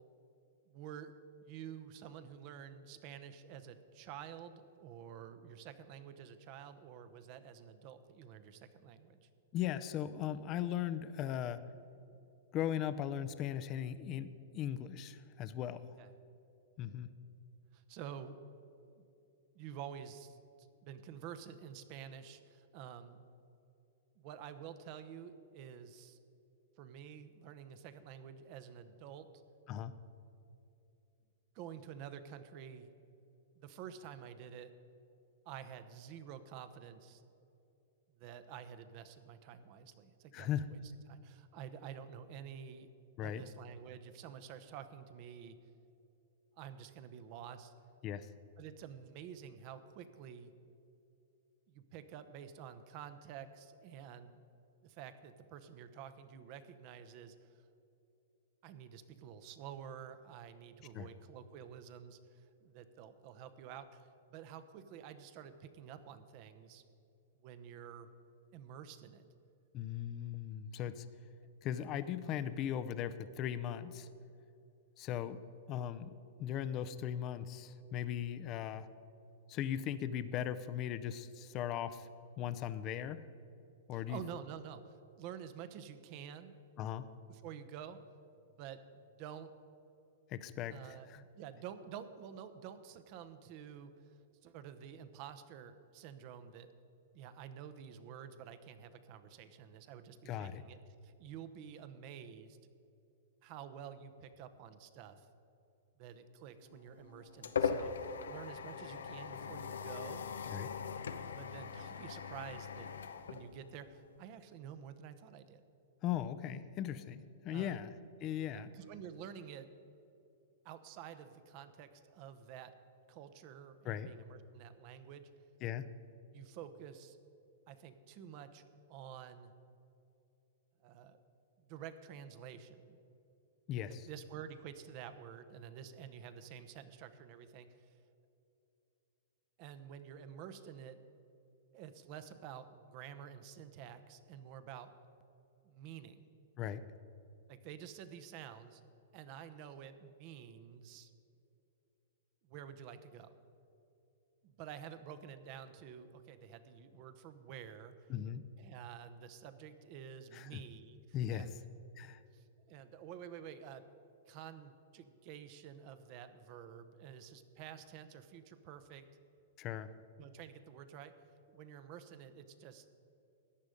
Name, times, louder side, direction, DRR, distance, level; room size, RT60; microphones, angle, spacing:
voice 1, 0.7-1.1 1.4-9.3 16.0-16.1 17.7-18.4 18.9-19.0 19.5-23.2 24.2-26.2 26.8-29.3 31.5-32.9 33.6-34.7 35.4-37.2 38.1-42.9 43.2-45.6 46.6-47.7 48.6-50.5 51.7-54.4 54.8-57.3 58.6-66.8 67.4-68.1 68.5-69.3 83.9-86.5 87.3-88.0 88.6-89.5 90.7-94.1 94.4-96.7 97.1-100.8 101.0-102.6 103.4-105.3 106.0-107.9 108.3-110.2 111.4-112.9 113.2-115.6 117.5-117.8 118.5-119.7 120.6-122.7 123.1-125.3 126.3-127.2 127.7-129.5 130.8-131.2 131.6-133.0 133.9-137.9 139.6-141.0 141.7-144.9 145.6-146.3 147.5-148.8 149.1-151.1 152.4-153.4 154.4-158.1 158.6-161.0 161.3-161.5 162.3-163.9 164.3-169.1 170.2-171.1 171.5-172.9, right 8 dB, 45° right, 11 dB, 0.9 m, -50 dB
voice 2, 9.5-11.6 12.5-15.8 16.8-17.1 29.7-30.0 40.3-40.7 43.2-43.4 48.0-48.3 60.9-61.1 69.7-71.1 71.6-74.1 75.0-75.4 75.7-76.1 76.4-78.9 79.5-82.1 82.4-83.2 83.9-84.2 86.8-87.1 90.3-91.2 100.3-100.6 110.5-110.7 116.0-117.9 118.2-118.7 123.8-124.1 125.6-125.9 133.7-134.1 146.6-146.8 158.1-158.5 160.3-160.6 161.1-161.5 162.0-162.2 169.6-169.9, left 10 dB, 35° left, 13 dB, 0.6 m, -38 dB
sound 1, 106.7-114.1, left 6 dB, 90° left, 0.8 m, -40 dB
14.5 x 9.7 x 5.2 m, 2.8 s
hypercardioid pair, 135°, 0 cm